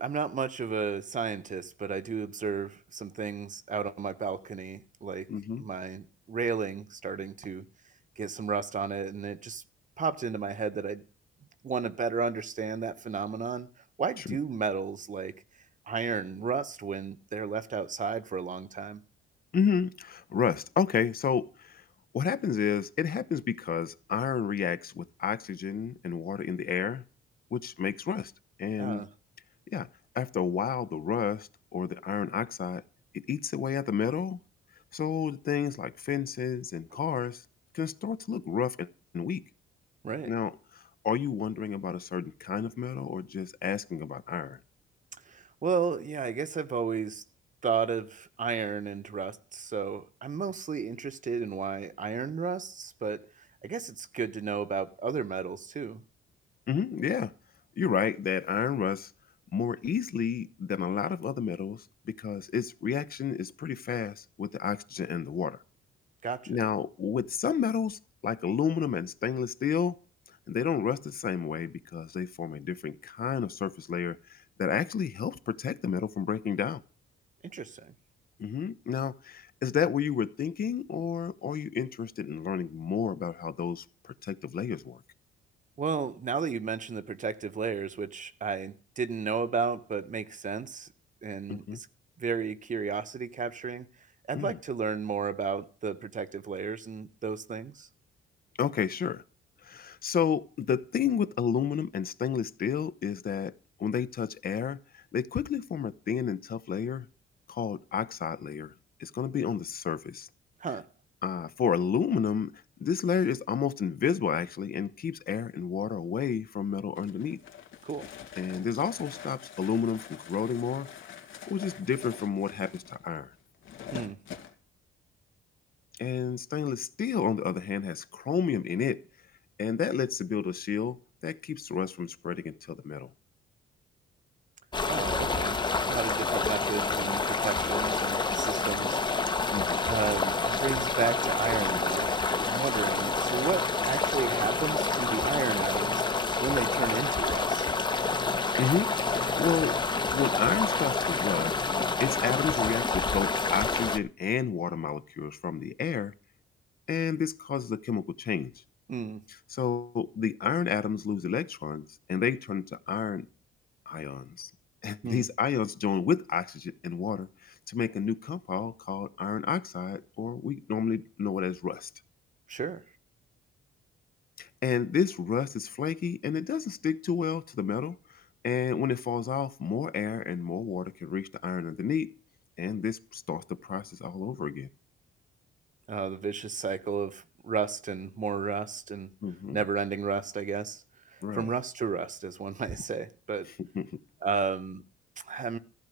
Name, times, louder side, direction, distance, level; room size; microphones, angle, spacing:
voice 1, 0.0-5.3 5.6-7.6 8.2-9.6 10.0-11.0 11.6-13.7 14.0-15.3 15.9-19.0 28.8-29.1 40.0-40.3 45.3-47.2 47.6-53.3 53.6-56.0 66.2-66.6 77.4-77.9 85.8-90.9 91.2-91.9 92.2-93.9 94.3-97.9 110.6-110.9 117.8-118.0 123.9-124.2 134.9-139.0 139.9-142.2 142.4-147.7 158.9-159.2 165.0-165.3 172.5-172.8 185.9-189.1 189.5-190.8 191.1-193.5 194.2-194.8 195.2-195.6, right 5 dB, 40° right, 1.3 m, -33 dB
voice 2, 5.3-5.7 14.3-14.4 19.5-21.8 22.1-27.0 27.5-28.3 28.6-29.0 29.7-29.9 30.1-32.8 33.1-34.4 34.9-37.4 37.7-38.9 39.1-39.4 40.2-44.6 56.7-57.3 57.8-59.1 59.5-65.6 66.5-70.0 70.5-76.8 78.4-85.0 91.5-91.8 94.3-94.6 98.6-99.2 99.6-103.5 103.8-107.1 107.5-108.7 109.0-110.3 111.2-112.5 112.8-117.4 118.4-120.9 121.5-123.3 126.0-129.0 129.6-131.0 131.2-133.1 139.5-139.9 148.6-149.8 150.1-156.1 156.9-158.5 159.5-163.3 163.9-164.5 164.8-171.9 174.4-182.1 182.6-184.7 189.2-189.6 191.2-191.5 193.7-194.0, left 7 dB, 50° left, 0.9 m, -31 dB
sound 1, 117.0-124.5, left 9 dB, 80° left, 2.5 m, -45 dB
sound 2, 134.7-154.0, left 4 dB, 25° left, 1.0 m, -28 dB
15.0 x 5.0 x 9.3 m
cardioid pair, 90°, 20 cm